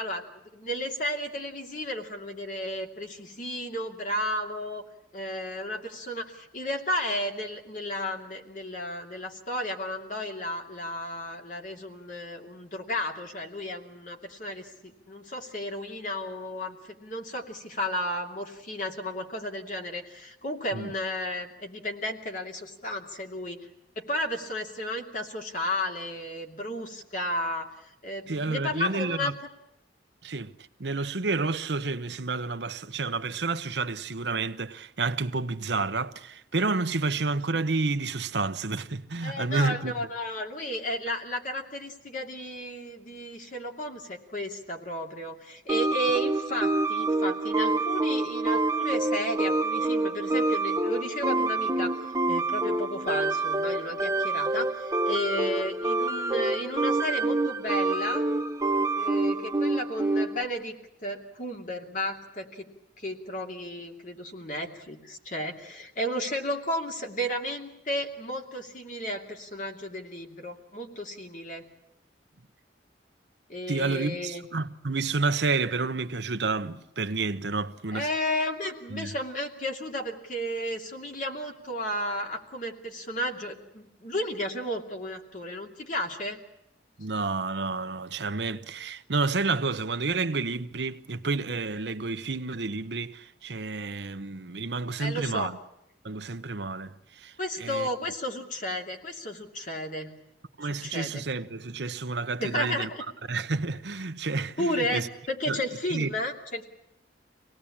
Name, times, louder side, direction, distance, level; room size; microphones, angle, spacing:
voice 1, 0.0-4.8 5.1-23.7 24.0-29.3 39.2-52.0 52.3-58.3 58.9-62.7 63.0-71.6 73.5-74.4 77.9-86.4 95.0-95.5 97.4-100.1 100.6-101.2 102.4-103.0 104.6-106.6, left 1 dB, 45° left, 2.8 m, -33 dB
voice 2, 28.3-29.3 30.2-30.5 30.8-39.9 73.7-78.1 78.9-79.1 87.0-95.5 96.0-97.9 100.6-102.9 103.3-105.1 105.5-105.6 105.9-106.1, right 3 dB, 75° right, 0.9 m, -30 dB
sound 1, 45.7-60.4, right 2 dB, 20° right, 0.9 m, -27 dB
26.0 x 18.5 x 8.6 m
head